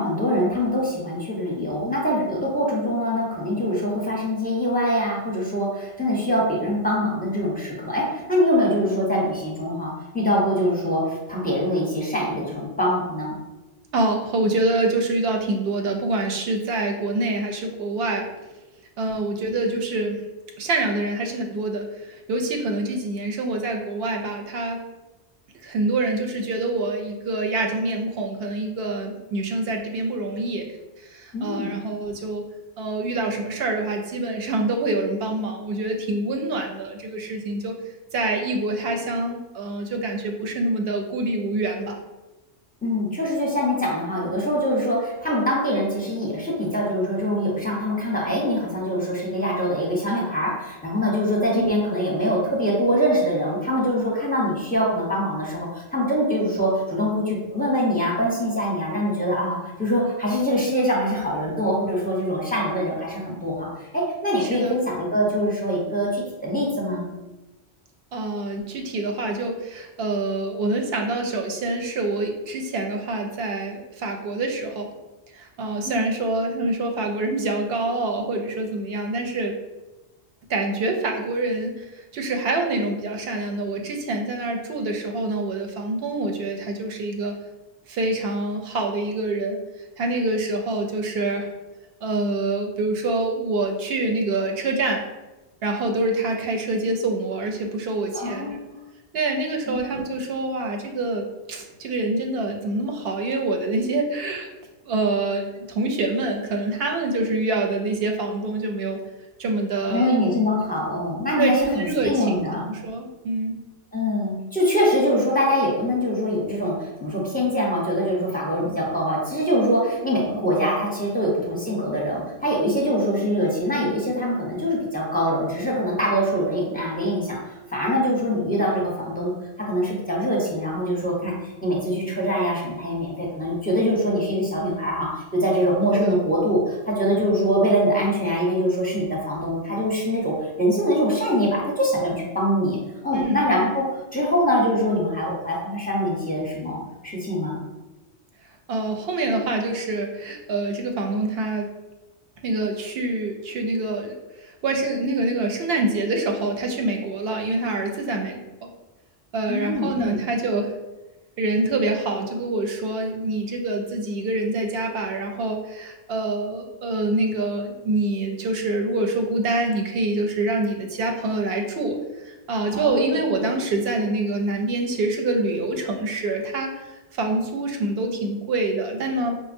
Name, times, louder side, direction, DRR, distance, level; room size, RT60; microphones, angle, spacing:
voice 1, 0.0-13.4 31.3-31.7 42.8-63.7 63.9-67.1 75.9-76.0 98.1-98.6 99.7-99.9 109.9-112.6 113.9-129.3 129.7-131.3 131.6-142.8 143.0-143.8 144.1-147.6 159.5-160.2 172.7-173.0, equal, 10° left, -5 dB, 0.6 m, -23 dB
voice 2, 13.9-18.3 19.0-20.2 20.6-24.8 25.6-30.6 31.0-32.4 32.8-37.7 38.1-42.0 51.5-51.7 64.4-64.7 68.1-74.9 75.3-79.5 80.5-81.8 82.1-87.3 87.9-89.6 90.0-91.5 92.0-95.0 95.6-98.6 99.1-104.5 104.8-109.0 109.4-110.3 111.4-112.4 112.7-113.6 135.9-136.2 143.1-143.4 148.7-151.7 152.4-154.1 154.6-158.7 159.3-160.7 161.4-172.0 172.2-176.7 177.1-179.3, right 2 dB, 70° right, 2 dB, 0.7 m, -26 dB
5.0 x 2.0 x 2.5 m, 1.1 s
omnidirectional pair, 1.2 m